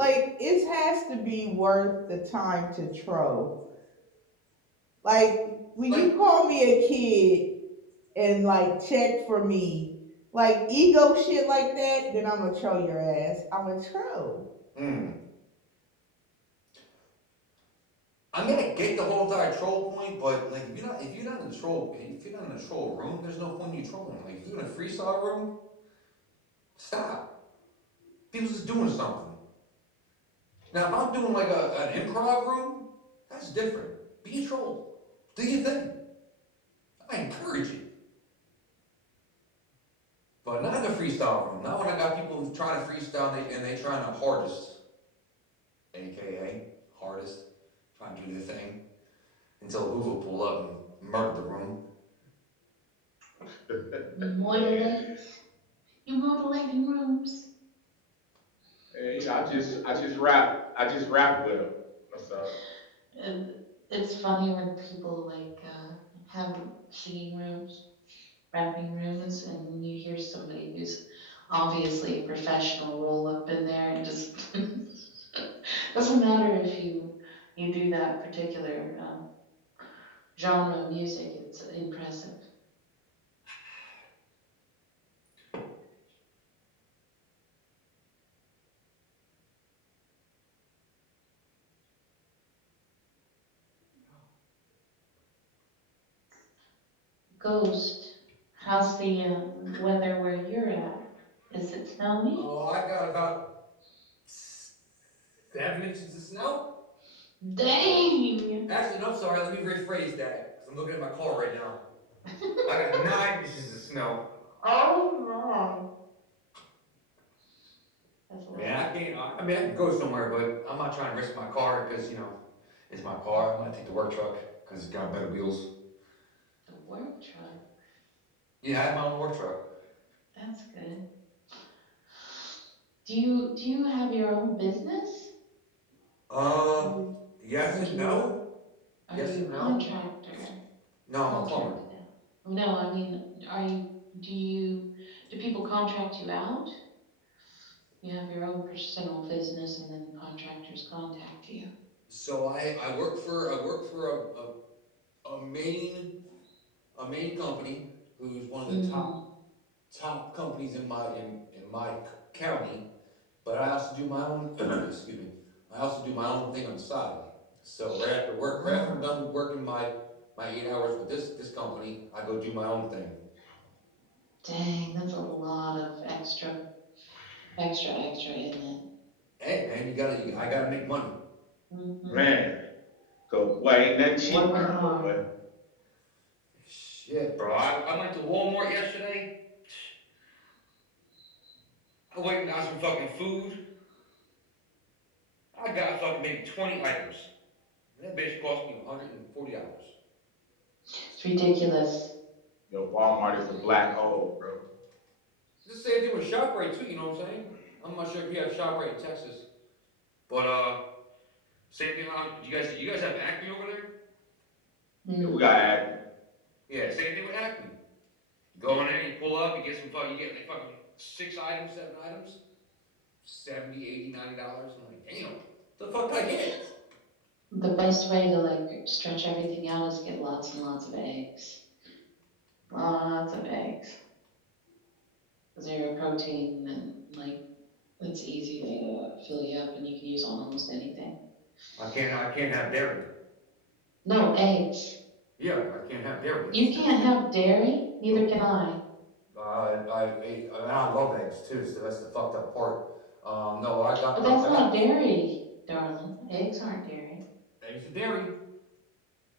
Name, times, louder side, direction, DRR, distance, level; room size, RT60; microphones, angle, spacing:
voice 1, 0.0-3.5 5.0-7.4 8.2-9.9 10.3-14.4, right 1 dB, 5° right, -1 dB, 0.4 m, -24 dB
voice 2, 14.7-15.1 18.3-25.5 26.8-27.2 28.3-29.3 30.7-32.8 33.3-33.9 34.2-34.8 35.4-35.9 37.1-37.8 40.4-44.8 45.9-46.6 46.9-47.4 48.0-48.7 49.6-51.7 59.4-59.5 83.5-84.1 85.5-85.6 98.7-98.9 102.4-103.3 104.3-104.7 105.5-106.6 108.7-111.8 112.7-114.2 117.6-117.7 118.5-122.3 122.9-125.6 128.6-129.5 136.3-136.9 137.4-138.3 139.1-139.9 140.4-140.5 141.1-141.7 152.1-154.5 155.2-156.1 156.9-157.8 158.2-159.1 159.9-162.0 162.3-162.8 163.5-165.3 165.7-167.2 167.6-169.9 170.4-173.1 179.4-181.1 186.6-189.3 189.7-189.9 191.4-191.5 192.1-193.6 195.5-197.3 198.0-199.9 205.7-207.5 207.8-209.4 210.3-210.8 211.7-213.8 216.7-217.7 218.5-222.3 223.2-225.4 225.8-226.7 238.6-239.2 241.8-243.0 245.4-246.9 248.1-248.2 249.3-252.8 253.2-254.6 257.6-258.3, right 1 dB, 10° left, -6 dB, 0.9 m, -31 dB
voice 3, 53.5-54.0 54.5-54.9 58.9-60.5 60.7-61.7 62.1-62.5 177.1-177.6 182.1-182.7 183.3-185.2 202.7-204.6 215.2-215.9, left 3 dB, 45° left, 0 dB, 0.7 m, -26 dB
voice 4, 54.1-55.4 56.1-57.4 59.2-59.3 62.4-62.8 63.1-63.5 63.9-65.9 66.3-67.8 68.1-74.5 74.9-75.3 75.6-79.2 79.8-82.3 97.4-98.1 98.5-101.0 101.5-102.4 107.0-108.6 112.2-112.7 114.6-115.9 118.3-118.7 126.7-127.6 130.4-131.0 131.5-131.6 132.1-132.7 133.1-135.3 136.8-137.1 137.7-138.3 139.1-140.6 141.3-141.6 142.4-143.8 144.2-146.8 147.5-147.7 148.0-151.7 158.7-159.2 167.9-168.1 168.5-168.9 174.4-176.5 177.0-177.2 177.6-178.8 181.7-182.2 184.1-185.1 191.2-191.3 200.8-202.1 205.7-205.9 215.0-215.5 226.4-226.5 227.5-231.6 231.8-231.9 232.7-234.0 235.6-237.3 238.0-241.1 241.6-242.0 244.0-245.0 246.5-248.8 254.2-255.3 255.7-257.2, right 1 dB, 40° right, -5 dB, 1.1 m, -30 dB
2.1 x 2.0 x 3.3 m, 0.87 s
supercardioid pair, 110°, 44 cm